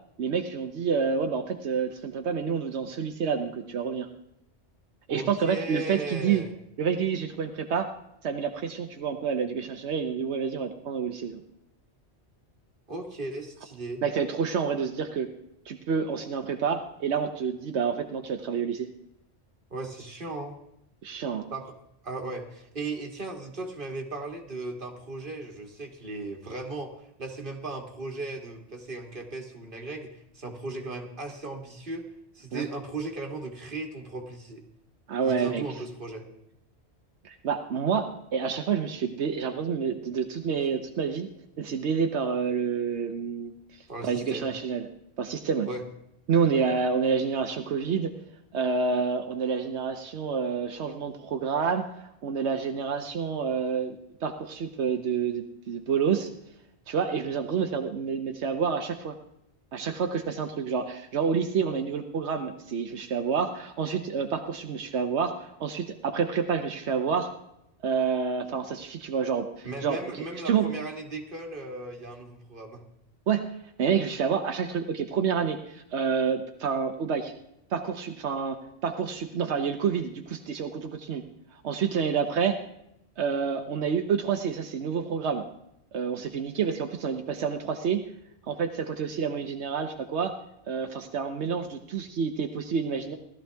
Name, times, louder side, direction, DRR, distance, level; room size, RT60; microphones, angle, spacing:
voice 1, 0.2-4.1 5.1-6.5 6.8-7.9 8.2-11.4 14.0-15.3 15.7-18.9 21.0-21.5 32.5-32.6 35.1-35.6 37.2-41.3 41.6-43.5 44.0-44.8 45.2-45.7 46.3-48.1 48.5-54.0 54.2-56.3 56.9-59.2 59.7-67.3 67.8-70.7 73.3-77.3 77.7-81.2 81.5-82.6 83.2-85.4 85.9-88.0 88.5-90.4 90.7-93.1, right 6 dB, 85° right, 5 dB, 1.1 m, -28 dB
voice 2, 5.1-6.5 12.9-14.0 19.7-20.6 21.5-21.7 22.0-32.0 32.3-34.6 35.2-36.3 43.9-44.5 45.7-45.8 69.6-72.8, right 2 dB, 55° right, 2 dB, 1.9 m, -37 dB
17.0 x 13.0 x 3.4 m, 0.81 s
omnidirectional pair, 1.1 m